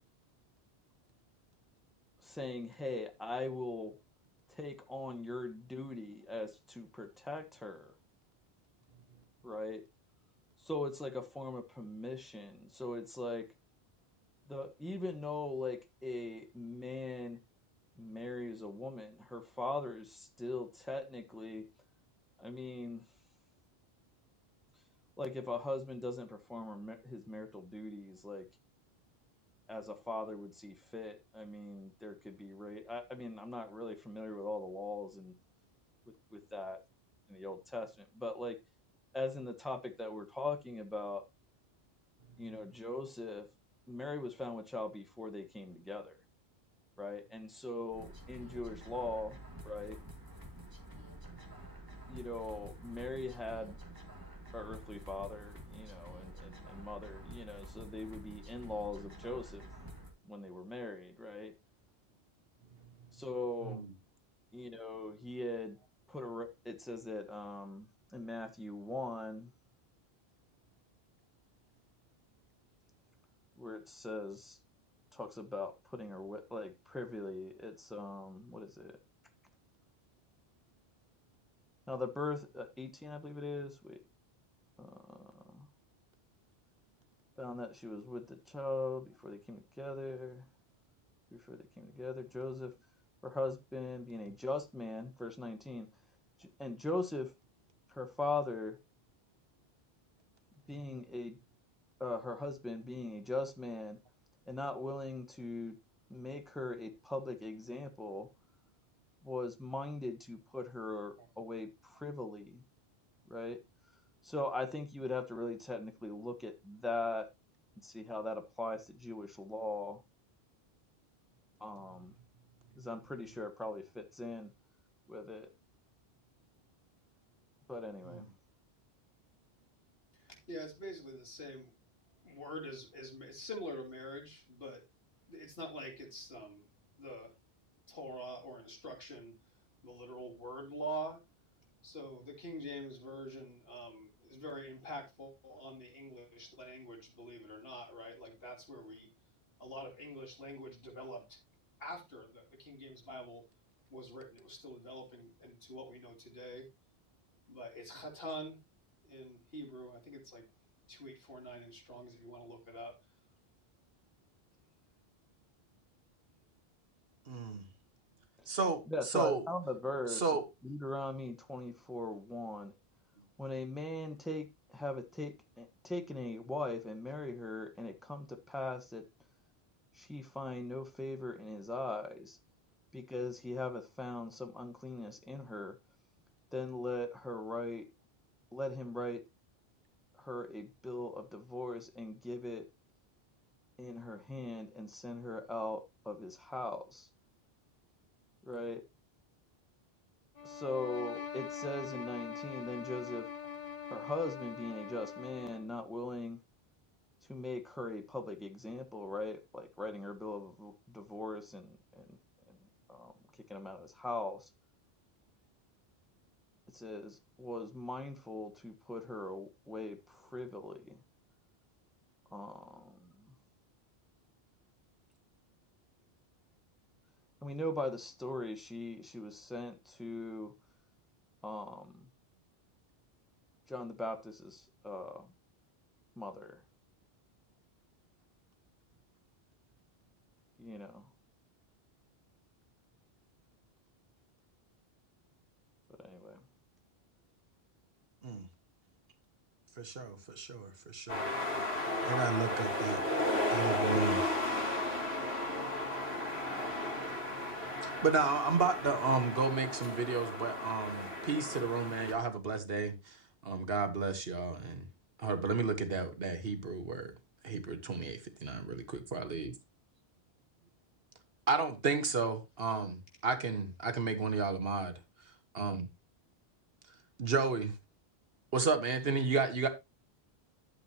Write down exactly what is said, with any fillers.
saying, hey, I will take on your duty as to protect her, right? So it's like a form of permission. So it's like, the even though like a man marries a woman, her father is still technically, I mean, like if a husband doesn't perform his marital duties, like as a father would see fit, I mean, there could be rape. I, I mean, I'm not really familiar with all the laws and with, with that in the Old Testament, but like, as in the topic that we're talking about, you know, Joseph, Mary was found with child before they came together, right? And so in Jewish law, right, you know, Mary had her earthly father, you know, and, and, and mother, you know, so they would be in-laws of Joseph when they were married, right? So, mm. you know, he had put a, it says that um, in Matthew one, where it says, talks about putting her, like, privily, it's, um, what is it? Now the birth, uh, eighteen, I believe it is, wait. Uh, found that she was with the child before they came together. Before they came together, Joseph, her husband, being a just man, verse nineteen, and Joseph, her father, being a, uh, her husband, being a just man, and not willing to make her a public example, was minded to put her away privily, right? So I think you would have to really technically look at that and see how that applies to Jewish law, um, because I'm pretty sure it probably fits in with it. But anyway. Yeah, it's basically the same word as, as it's similar to marriage, but it's not like it's um, the Torah or instruction, the literal word law. So the King James Version um, is very impactful on the English language, believe it or not, right? Like that's where we, a lot of English language developed after the, the King James Bible was written. It was still developing into what we know today. But it's Chatan in Hebrew. I think it's like two eight four nine in Strong's if you want to look it up. Mm. So, yeah, so, so I found the verse, so Deuteronomy twenty-four one. When a man take have a take taken a wife and marry her, and it come to pass that she find no favor in his eyes, because he haveth found some uncleanness in her, then let her write, let him write her a bill of divorce and give it in her hand and send her out of his house. Right? So it says in nineteen, then Joseph, her husband, being a just man, not willing to make her a public example, right? Like writing her bill of divorce and, and, and um, kicking him out of his house. It says, was mindful to put her away privily. Um... And we know by the story she she was sent to um, John the Baptist's uh, mother. You know. But anyway. Mm. For sure, for sure, for sure. I gotta look at that. But now I'm about to um go make some videos. But um peace to the room, man. Y'all have a blessed day. Um God bless y'all. And all right, but let me look at that that Hebrew word, Hebrew twenty-eight fifty-nine, really quick before I leave. I don't think so. Um I can I can make one of y'all a mod. Um Joey, what's up, Anthony? You got you got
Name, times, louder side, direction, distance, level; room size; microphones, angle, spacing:
voice 1, 2.2-4.0 4.5-7.9 9.4-9.8 10.6-13.5 14.5-17.4 18.0-21.7 22.4-23.0 25.2-28.5 29.7-35.3 36.3-36.8 37.3-38.6 39.1-41.2 42.4-43.5 43.9-46.2 47.0-49.4 49.6-50.0 52.1-53.8 54.5-59.6 60.3-61.5 63.1-63.8 64.5-65.8 66.1-67.9 68.1-69.5 73.6-74.6 75.1-78.9 81.9-84.0 84.8-85.7 87.4-90.4 91.3-92.7 93.2-95.9 96.4-97.3 97.9-98.8 100.7-101.4 102.0-104.0 104.5-105.8 106.1-108.3 109.2-112.6 113.3-113.6 114.2-117.3 117.8-120.0 121.6-122.1 122.8-124.5 125.1-125.5 127.7-128.3 168.9-170.4 170.6-172.7 173.4-179.1 179.9-182.4 182.9-185.8 186.5-187.9 188.5-189.2 190.2-192.7 193.8-197.1 198.5-198.8 200.4-203.3 203.9-206.4 207.3-212.2 212.5-212.6 212.9-213.1 213.5-214.5 216.7-221.0 222.3-223.3 227.4-230.5 231.4-232.1 233.7-235.3 236.2-236.6 240.6-241.1 246.0-246.4, left 2 dB, ahead, 1.3 m, -41 dB
sound 1, 47.9-60.1, right 1 dB, 20° right, 2.3 m, -50 dB
voice 2, 130.2-131.7 132.2-134.8 135.3-136.7 137.0-137.3 137.9-139.3 139.8-141.2 141.8-149.1 149.6-151.2 151.8-153.4 153.9-156.6 157.5-158.6 159.0-160.4 160.9-162.9, equal, 70° left, 3.1 m, -46 dB
voice 3, 167.3-167.6 168.5-168.8 169.1-169.4 170.1-170.4 248.2-248.5 249.8-251.3 252.0-253.0 253.5-254.2 257.8-263.2 263.4-264.9 265.2-267.1 267.4-268.6 269.1-269.5 271.5-274.9 275.5-275.9 277.2-277.7 278.5-279.7, right 4 dB, 70° right, 1.7 m, -32 dB
sound 2, 200.4-205.8, left 8 dB, 45° left, 0.9 m, -43 dB
sound 3, 251.1-262.1, left 1 dB, 85° left, 4.1 m, -34 dB
11.5 x 8.0 x 3.0 m
omnidirectional pair, 1.0 m